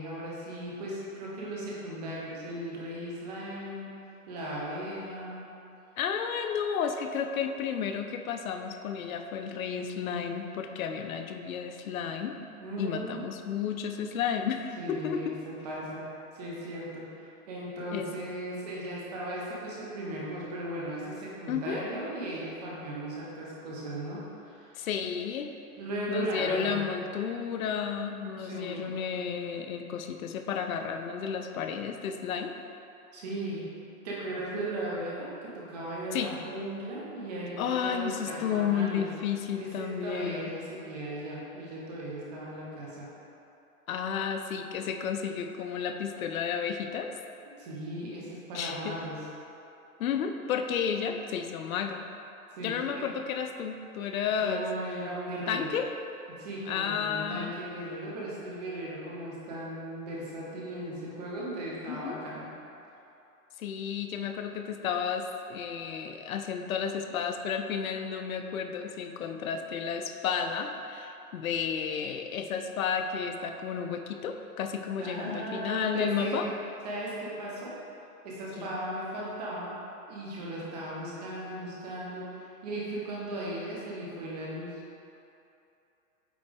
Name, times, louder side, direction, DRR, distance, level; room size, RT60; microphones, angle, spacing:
voice 1, 0.0-3.9 4.3-5.5 12.6-13.3 14.8-16.0 16.3-24.8 25.8-26.9 28.4-29.0 33.1-33.7 34.0-39.1 39.6-43.1 47.6-49.2 52.6-53.1 54.3-55.7 56.3-62.5 75.0-76.4 76.8-77.7 78.2-79.8 80.1-84.8, right 1 dB, 25° right, -5 dB, 0.9 m, -37 dB
voice 2, 6.0-12.4 12.8-15.4 17.9-18.1 21.5-21.8 24.7-25.5 26.1-32.5 36.1-36.3 37.6-40.5 43.9-47.1 48.5-48.9 50.0-52.0 52.6-54.7 55.5-55.9 56.7-57.5 61.9-62.2 63.6-76.5 78.6-78.7, left 7 dB, 65° left, 6 dB, 0.6 m, -32 dB
8.6 x 3.3 x 3.5 m, 2.8 s
hypercardioid pair, 165°, 45 cm